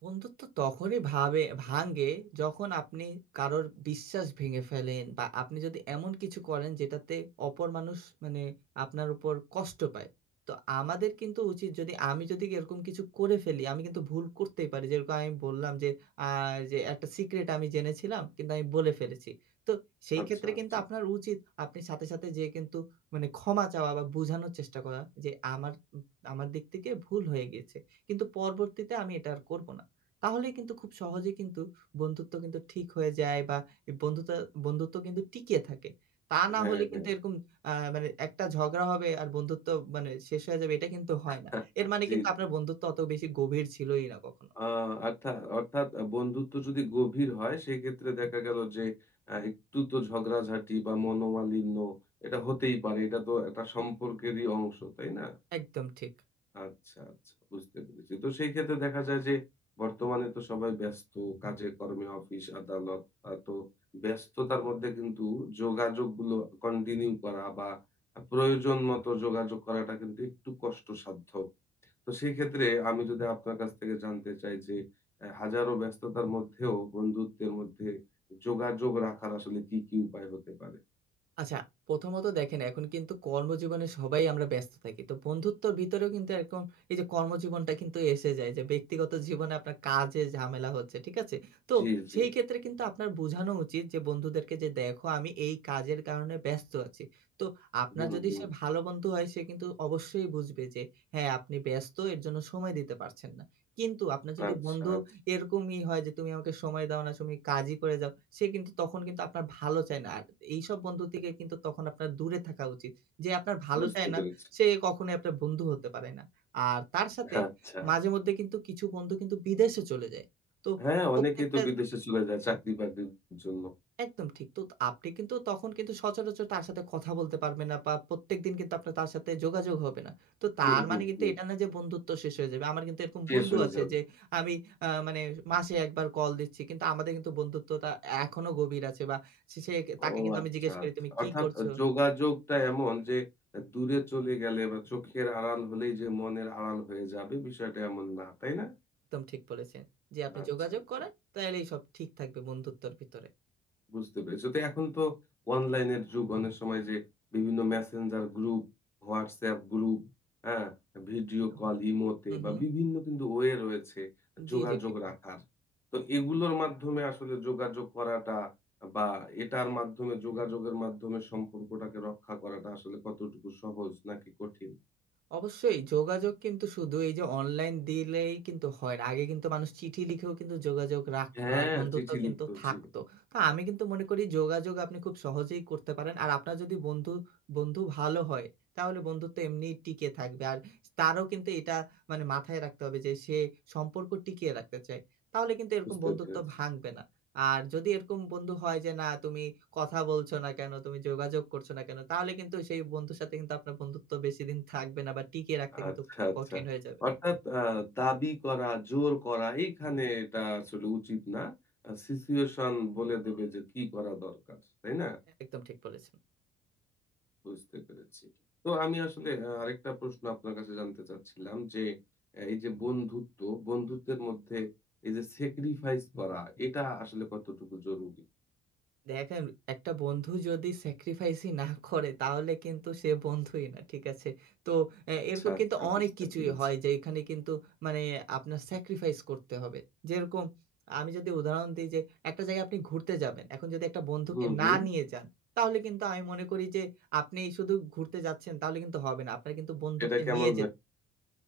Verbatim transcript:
বন্ধুত্ব তখনই ভাবে ভাঙ্গে যখন আপনি কারোর বিশ্বাস ভেঙে ফেলেন বা আপনি যদি এমন কিছু করেন যেটাতে অপর মানুষ মানে আপনার উপর কষ্ট পায়। তো আমাদের কিন্তু উচিত যদি আমি যদি এরকম কিছু করে ফেলি, আমি কিন্তু ভুল করতেই পারি। যেরকম আমি বললাম যে আ যে একটা সিক্রেট আমি জেনেছিলাম কিন্তু আমি বলে ফেলেছি। তো সেই আচ্ছা, ক্ষেত্রে কিন্তু আচ্ছা। আপনার উচিত আপনি সাথে, সাথে যেয়ে কিন্তু মানে ক্ষমা চাওয়া বা বুঝানোর চেষ্টা করা যে আমার আমার দিক থেকে ভুল হয়ে গিয়েছে। কিন্তু পরবর্তীতে আমি এটা আর করব না। তাহলেই কিন্তু খুব সহজেই কিন্তু বন্ধুত্ব কিন্তু ঠিক হয়ে যায় বা এই বন্ধুতা বন্ধুত্ব কিন্তু টিকিয়ে থাকে। তা না হ্যাঁ, হলে কিন্তু হ্যাঁ। এরকম আ মানে একটা ঝগড়া হবে আর বন্ধুত্ব মানে শেষ হয়ে যাবে এটা কিন্তু হয় না। এর মানে জি, কিন্তু জি। আপনার বন্ধুত্ব অত বেশি গভীর ছিলই না কখনো। আ অর্থা অর্থাৎ আ বন্ধুত্ব যদি গভীর হয় সেক্ষেত্রে দেখা গেল যে আ একটু তো ঝগড়াঝাটি বা মনোমালিন্য এটা হতেই পারে। এটা তো একটা সম্পর্কেরই অংশ, তাই না? একদম ঠিক। আচ্ছা, আচ্ছা বুঝতে পেরেছি। তো সেই ক্ষেত্রে দেখা যায় যে বর্তমানে তো সবাই ব্যস্ত, কাজে কর্মে অফিস আদালত আ তো ব্যস্ততার মধ্যে কিন্তু যোগাযোগগুলো কন্টিনিউ করা বা আ প্রয়োজন মতো যোগাযোগ করাটা কিন্তু একটু কষ্টসাধ্য। তো সেই ক্ষেত্রে আমি যদি আপনার কাছ থেকে জানতে চাই যে অ্যা হাজারো ব্যস্ততার মধ্যেও বন্ধুত্বের মধ্যে যোগাযোগ রাখার আসলে কি, কি উপায় হতে পারে? আচ্ছা, প্রথমত দেখেন এখন কিন্তু কর্মজীবনে সবাই আমরা ব্যস্ত থাকি। তো বন্ধুত্বর ভিতরেও কিন্তু এরকম এই যে কর্মজীবনটা কিন্তু এসে যায় যে ব্যক্তিগত জীবনে আপনার কাজে ঝামেলা হচ্ছে, ঠিক আছে? তো জি, জি। সেই ক্ষেত্রে কিন্তু আপনার বুঝানো উচিত যে বন্ধুদেরকে যে দেখো আমি এই কাজের কারণে ব্যস্ত আছি। তো আপনার হুম, যদি হুম। সে ভালো বন্ধু হয় সে কিন্তু অবশ্যই বুঝবে যে হ্যাঁ, আপনি ব্যস্ত এর জন্য সময় দিতে পারছেন না। কিন্তু আপনার যদি আচ্ছা, বন্ধু আচ্ছা। এরকমই হয় যে তুমি আমাকে সময় দাও না, তুমি কাজই করে যাও। সে কিন্তু তখন কিন্তু আপনার ভালো চায় না। আর এইসব বন্ধু থেকে কিন্তু তখন আপনার দূরে থাকা উচিত। যে আপনার ভালো বুঝতে চায় না, পেরেছি। সে কখনোই আপনার বন্ধু হতে পারে না। আর তার সাথে আচ্ছা। মাঝে মধ্যে কিন্তু কিছু বন্ধু কিন্তু বিদেশে চলে যায়। তো হ্যাঁ, অনেকেই তো প্রত্যেকটা বিদেশে চলে যায় চাকরি-বাকরির জন্য। একদম ঠিক। তো আপনি কিন্তু তখন কিন্তু সচরাচর তার সাথে কথা বলতে পারবেন না বা প্রত্যেকদিন কিন্তু আপনার তার সাথে যোগাযোগ হবে না। তো হুম, তার হুম, মানে কিন্তু হুম। এটা না যে বন্ধুত্ব শেষ হয়ে যাবে। আমার কিন্তু এরকম শেষ বন্ধু হয়ে আছে যাবে। যে আমি আ মানে মাসে একবার কল দিচ্ছি। কিন্তু আমাদের কিন্তু বন্ধুত্বটা এখনো গভীর আছে বা সে সে ও তাকে কিন্তু আমি আচ্ছা, জিজ্ঞেস করি, আচ্ছা। "তুমি কি অর্থাৎ করছো?" যোগাযোগটা এমন যে আ দূরে চলে গেলে বা চোখের আড়াল হলেই যে মনের আড়াল হয়ে যাবে বিষয়টা এমন না, তাই না? একদম ঠিক বলেছেন। যে আপনি আচ্ছা, যোগাযোগ আচ্ছা। করেন তাইলেই সব ঠিক থাকবে বন্ধুত্বর ভিতরে। বুঝতে পেরেছি। তো এখন তো অনলাইনের যুগ অনেক সময় যে বিভিন্ন মেসেঞ্জার গ্রুপ, WhatsApp গ্রুপ, হ্যাঁ? ভিডিও কল, ইমোতে হু, বা হু। বিভিন্ন কিন্তু ওয়ে রয়েছে জি, জি যোগাযোগ ঠিক। রাখার। তো এগুলোর মাধ্যমে আসলে যোগাযোগ করাটা বা এটার মাধ্যমে যোগাযোগের মাধ্যমে সম্পর্কটাকে রক্ষা করাটা আসলে কতটুকু সহজ নাকি কঠিন? অবশ্যই যোগাযোগ কিন্তু শুধু এই যে অনলাইন দিলেই কিন্তু হয় না। আগে কিন্তু মানুষ চিঠি লিখেও কিন্তু যোগাযোগ রাখতো। আর হ্যাঁ, বন্ধুত্ব চিঠি কিন্তু লিখতো। জি। থাকতো। তো আমি কিন্তু মনে করি যোগাযোগ আপনি খুব সহজেই করতে পারেন। আর আপনার যদি বন্ধু, বন্ধু ভালো হয় তাহলে বন্ধুত্ব এমনিই টিকে থাকবে। আর তারও কিন্তু এটা মানে মাথায় রাখতে হবে যে সে সম্পর্ক টিকিয়ে রাখতে চায়। তাহলে কিন্তু এরকম বুঝতে বন্ধুত্ব পেরেছি। ভাঙবে না। আর যদি এরকম বন্ধু হয় যে না তুমি কথা বলছো না কেন, তুমি যোগাযোগ করছো না কেন? তাহলে কিন্তু সেই বন্ধুর সাথে কিন্তু আপনার বন্ধুত্ব বেশিদিন থাকবে না বা টিকিয়ে রাখতে কিন্তু আচ্ছা, আচ্ছা। কঠিন হয়ে যাবে। অর্থাৎ আ দাবি করা, জোর করা এইখানে এটা আসলে উচিত না। আ সিচুয়েশন বলে দেবে যে কি করা দরকার। তাই না? একদম ঠিক বলেছেন। বুঝতে পেরেছি। তো আমি আসলে আ আরেকটা প্রশ্ন আপনার কাছে জানতে চাচ্ছিলাম যে, অ্যা এই যে বন্ধুত্ব, বন্ধুত্বের মধ্যে এই যে স্যাক্রিফাইস করা এটা আসলে কতটুকু জরুরি? দেখেন, একটা বন্ধু যদি স্যাক্রিফাইসই না করে তাহলে কিন্তু সে বন্ধুই না। ঠিক আছে? তো এ আচ্ছা, এরকম কিন্তু আচ্ছা অনেক বুঝতে কিছুই পেরেছি। হয় যে এখানে কিন্তু মানে আপনার স্যাক্রিফাইস করতে হবে। যেরকম আমি যদি উদাহরণ দিই যে একটা জায়গায় আপনি ঘুরতে যাবেন। এখন যদি একটা বন্ধুকে হুম, না হুম। নিয়ে যান, তাহলে কিন্তু আমি মনে করি যে আপনি শুধু ঘুরতে যাচ্ছেন তাহলে কিন্তু হবে না। আপনার কিন্তু এটা বন্ধুকে নিয়ে কেমন যে হয়?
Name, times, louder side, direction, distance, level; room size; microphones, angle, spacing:
voice 1, 0.0-10.1 10.5-19.2 19.7-22.8 23.1-27.6 28.1-29.8 30.2-30.7 30.9-31.7 31.9-33.6 33.9-35.8 36.3-44.3 55.5-56.1 81.4-81.6 81.9-91.4 91.7-91.8 92.1-96.9 97.4-100.9 101.1-103.4 103.8-112.8 113.2-114.2 114.5-116.2 116.5-117.4 117.8-120.2 120.6-120.8 121.6-121.7 124.0-130.1 130.4-134.0 134.3-141.8 149.1-149.8 150.1-153.3 162.3-162.6 164.4-164.8 175.3-187.2 187.5-188.5 188.8-194.6 194.9-195.0 195.3-197.0 197.3-205.9 206.4-206.9 215.5-216.0 229.1-229.5 229.8-240.5 240.9-245.3 245.6-250.7, right 9 dB, 65° right, 0.5 m, -33 dB
voice 2, 20.2-20.6 36.6-37.1 41.5-41.6 42.1-42.3 44.6-49.0 49.3-52.0 52.2-55.3 56.5-57.1 57.5-59.4 59.8-67.8 68.2-71.5 72.1-74.8 75.2-78.0 78.3-80.8 91.8-92.2 97.9-98.5 104.4-105.0 113.8-114.3 117.3-117.5 117.7-117.9 120.8-123.7 130.6-131.3 133.3-133.9 140.0-140.9 141.2-143.3 143.5-148.7 150.3-150.5 153.9-155.2 155.5-157.1 157.3-158.7 159.0-160.0 160.4-164.1 164.4-165.4 165.9-168.5 168.8-174.8 181.4-182.8 196.0-196.4 205.7-206.6 207.0-211.5 211.8-214.6 214.8-215.2 217.4-218.0 218.6-222.0 222.4-224.7 225.0-228.1 235.3-235.9 236.4-236.6 244.3-244.9 250.0-250.7, left 2 dB, 15° left, 0.6 m, -33 dB
2.3 x 2.1 x 2.5 m
cardioid pair, 110°, 17 cm